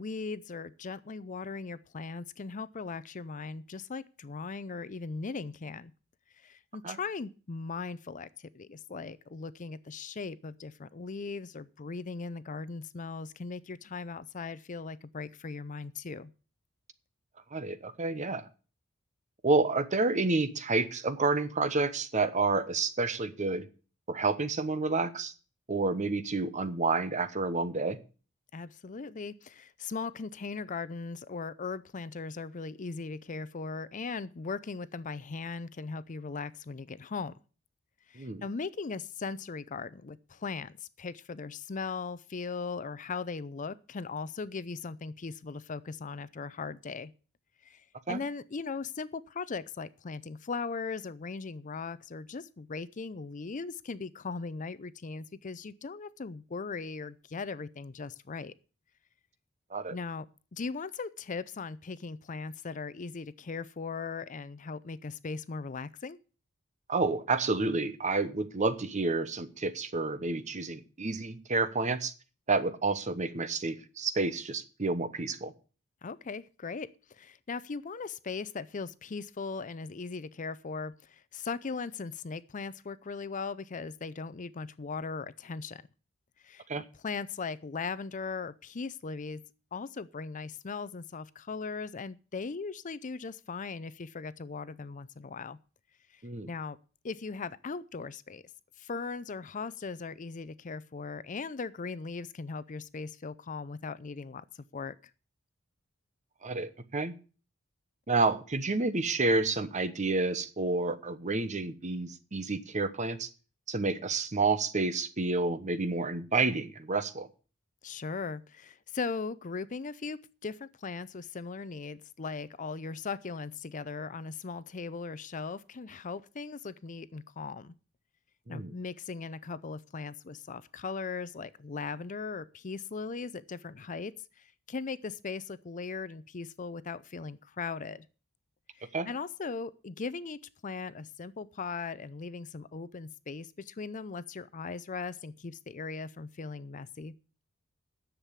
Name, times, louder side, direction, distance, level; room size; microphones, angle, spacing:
voice 1, 0.0-5.9 6.4-16.3 28.5-37.3 38.1-47.1 47.6-58.5 59.9-60.3 60.5-66.2 76.0-85.8 86.4-89.4 89.7-95.6 96.1-96.2 96.5-96.8 97.0-98.4 98.8-104.4 104.7-105.0 117.8-127.7 128.5-138.1 138.8-147.2, left 4 dB, 40° left, 0.5 m, -39 dB
voice 2, 17.5-18.5 19.4-23.7 24.1-25.3 25.7-28.0 38.2-38.4 48.1-48.2 59.7-60.0 66.9-72.1 72.5-75.5 86.7-86.8 96.2-96.5 106.4-107.1 108.1-113.3 113.7-117.3 128.5-128.7 138.9-139.1, right 3 dB, 35° right, 1.0 m, -29 dB
10.5 x 7.4 x 8.3 m
head